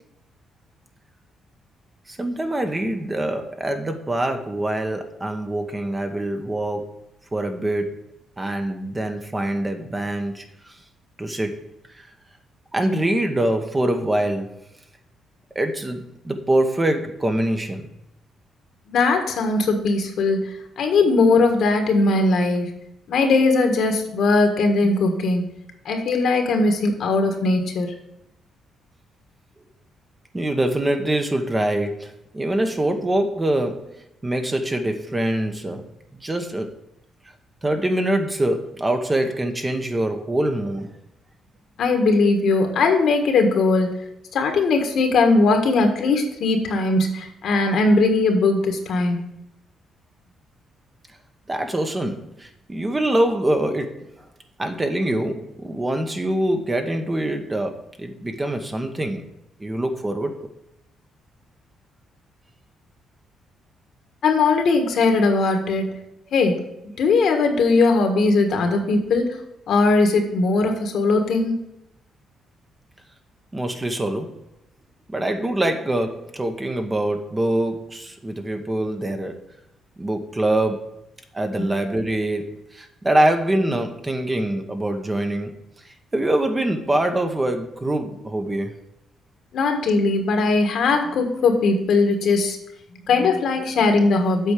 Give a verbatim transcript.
Sometimes I read uh, at the park while I'm walking. I will walk for a bit and then find a bench to sit and read uh, for a while. It's the perfect combination. That sounds so peaceful. I need more of that in my life. My days are just work and then cooking. I feel like I'm missing out of nature. You definitely should try it. Even a short walk uh, makes such a difference. Uh, just uh, thirty minutes uh, outside can change your whole mood. I believe you. I'll make it a goal. Starting next week, I'm walking at least three times and I'm bringing a book this time. That's awesome. You will love uh, it. I'm telling you, once you get into it, uh, it becomes something you look forward to. I'm already excited about it. Hey, do you ever do your hobbies with other people or is it more of a solo thing? Mostly solo. But I do like uh, talking about books with people. There are book club at the library that I have been uh, thinking about joining. Have you ever been part of a group hobby? Not really, but I have cooked for people, which is kind of like sharing the hobby.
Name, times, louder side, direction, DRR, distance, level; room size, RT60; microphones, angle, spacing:
voice 1, 2.1-7.0 7.3-8.0 8.4-10.7 11.2-11.6 11.9-12.1 12.7-14.5 15.5-17.9 30.3-35.9 36.2-36.7 37.6-40.9 51.5-54.1 54.6-59.2 59.6-60.3 73.5-74.4 75.1-79.4 80.0-81.0 81.3-85.5 85.8-88.7, right 1 dB, 20° right, 5 dB, 1.1 m, -24 dB
voice 2, 18.9-22.7 23.1-25.4 25.8-27.9 41.8-43.9 44.3-49.2 64.2-66.0 66.3-66.6 67.0-69.4 69.7-71.6 81.6-81.7 89.5-92.6 93.1-94.5, left 3 dB, 70° left, 4 dB, 1.5 m, -19 dB
7.9 x 4.4 x 6.6 m, 0.81 s
cardioid pair, 90°, 0 cm